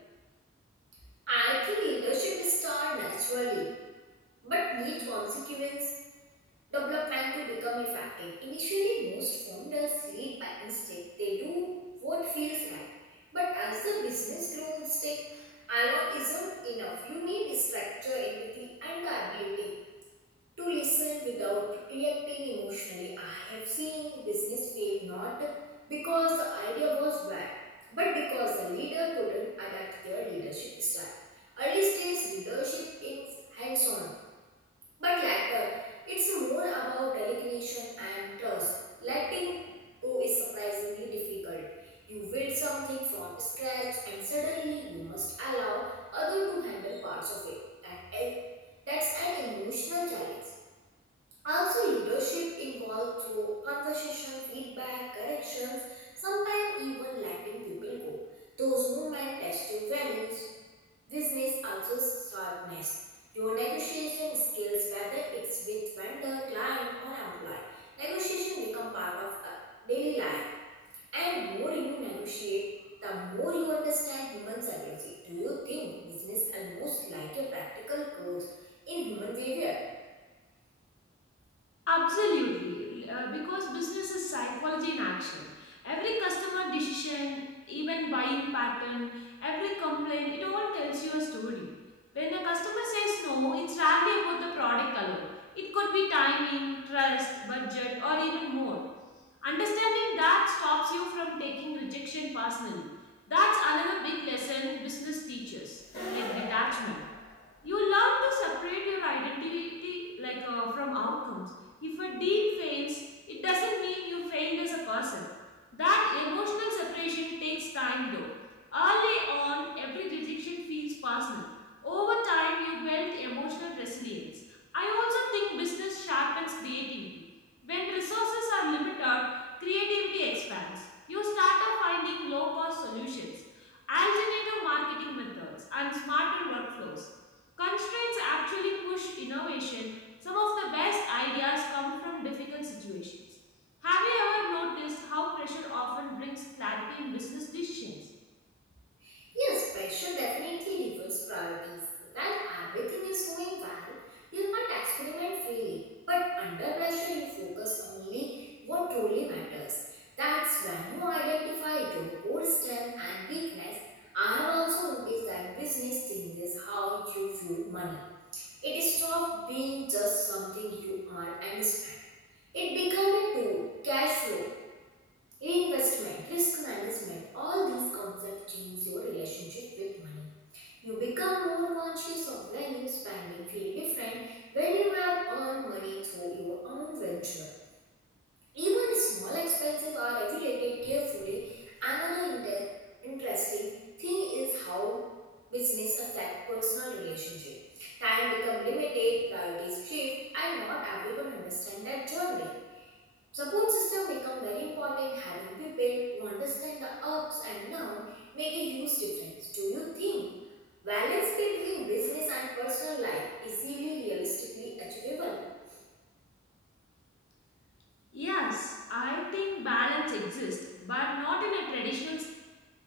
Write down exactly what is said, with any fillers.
I think leadership starts naturally but needs consequence development to become effective. Initially, most founders lead by instinct. They do what feels right. But as the business grows, instinct alone isn't enough. You need structure, empathy, and the ability to listen without reacting emotionally. I have seen business fail not because the idea was bad, but because the leader couldn't adapt their leadership style. Early stage leadership is hands on, but later, it's more about delegation and trust. Letting go is surprisingly difficult. You build something from scratch and suddenly you must allow others to handle parts of it. And that's an emotional challenge. Also, leadership involves through conversation, feedback, corrections, sometimes even letting people go. Those moments test your values. Business also sharpness your negotiation skills, whether it's with vendor, client, or employee. Negotiation become part of the daily life. And more you negotiate, the more you understand human psychology. Do you think business almost like a practical course in human behavior? Absolutely, uh, because business is psychology in action. Every customer decision, even buying pattern, every complaint, it all tells you a story. When a customer says no, it's rarely about the product alone. It could be timing, trust, budget, or even more. Understanding that stops you from taking rejection personally. That's another big lesson business teaches, like detachment. You learn to separate your identity like uh, from outcomes. If a deal fails, it doesn't mean you failed as a person. That emotional separation takes time though. Early on, every rejection feels personal. Over time, you build emotional resilience. I also think business sharpens creativity. When resources are limited, creativity expands. You start finding low cost solutions, alternative marketing methods, and smarter workflows. Constraints actually push innovation. Some of the best ideas come from difficult situations. Have you ever noticed how pressure often brings clarity in business decisions? Yes, pressure definitely reveals priorities. When everything is going well, you can't experiment freely. But under pressure, you focus only what truly matters. That's when you identify your core strength and weakness. I have also noticed that business changes how you view money. It stops being just something you earn and spend. It becomes a tool, cash flow, investment, risk management, all these concepts change your relationship with money. You become more conscious of when you spending feel different when you have earned money through your own venture. Even small expenses are regulated carefully. Another inter- interesting thing is how business affect personal relationship. Time become limited, priorities shift, and not everyone understand that journey. Support system become very important. Having people who understand the ups and downs make a huge difference. Do you think balance between business and personal life is really realistically achievable? Yes, I think balance exists, but not in a traditional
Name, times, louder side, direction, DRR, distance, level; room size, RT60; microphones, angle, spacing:
voice 1, 1.3-3.7 4.4-5.9 6.7-11.7 12.0-12.9 13.3-19.7 20.6-25.5 25.9-27.5 27.9-31.1 31.6-33.3 33.5-34.1 35.0-35.8 36.1-38.7 39.0-39.6 40.0-41.6 42.1-47.6 47.8-48.3 48.8-50.4 51.4-58.2 58.6-60.5 61.1-62.9 63.3-70.4 71.1-72.6 73.0-78.4 78.9-79.8 149.0-151.8 152.1-155.8 156.1-163.7 164.1-168.0 168.3-172.0 172.5-174.4 175.4-180.2 180.5-187.5 188.5-192.6 193.0-193.7 194.0-195.0 195.5-197.5 197.8-202.5 203.3-210.3 210.8-215.4, right 1 dB, 85° right, -6 dB, 1.2 m, -33 dB
voice 2, 81.9-91.7 92.1-95.3 95.5-98.9 99.4-102.9 103.3-105.8 106.1-107.1 107.6-111.5 111.8-113.0 113.3-115.3 115.7-118.3 118.7-121.5 121.8-124.3 124.7-127.2 127.6-130.8 131.1-133.3 133.9-137.1 137.6-140.0 140.2-143.1 143.8-148.1 218.1-222.2, left 2 dB, 75° left, -1 dB, 0.6 m, -31 dB
sound 1, 105.8-107.9, left 1 dB, 55° left, 1.1 m, -39 dB
3.2 x 2.6 x 3.6 m, 1.3 s
head